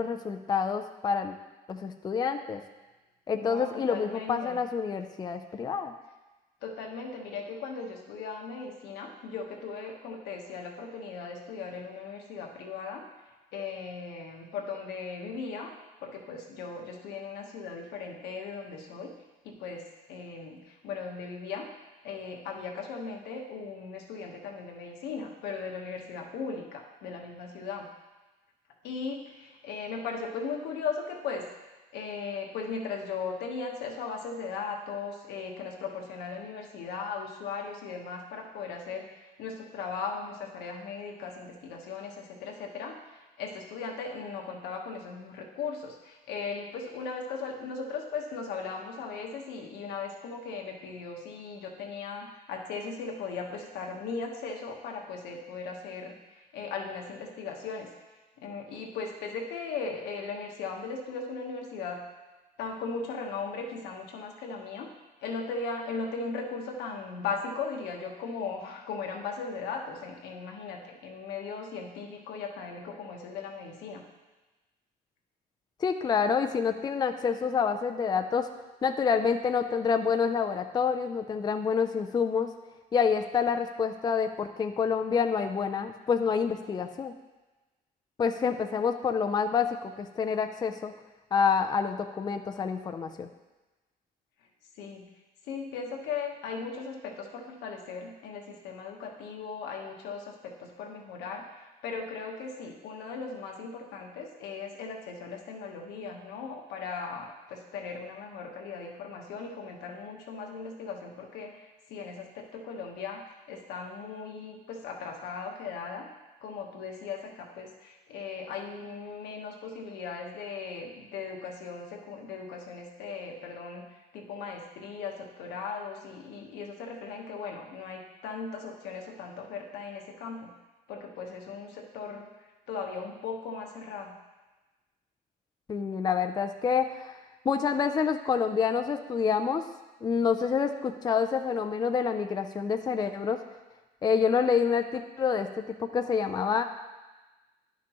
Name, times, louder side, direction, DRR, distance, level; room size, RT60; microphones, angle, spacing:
voice 1, 0.0-1.4 1.7-2.6 3.3-5.9 75.8-78.5 78.8-82.5 82.9-87.1 88.2-90.9 91.3-93.3 135.7-137.2 137.4-139.6 140.0-143.4 144.0-146.6, left 6 dB, 25° left, 6 dB, 0.4 m, -27 dB
voice 2, 3.3-4.6 6.6-13.0 13.5-15.7 16.0-19.1 19.4-21.7 22.0-27.9 28.8-31.5 31.9-57.9 58.4-62.0 62.6-64.9 65.2-74.0 94.8-95.1 95.4-116.1 116.4-130.5 130.9-132.3 132.7-134.1, left 5 dB, 85° left, 1 dB, 1.2 m, -38 dB
10.5 x 6.0 x 3.0 m, 1.1 s
cardioid pair, 110°, 17 cm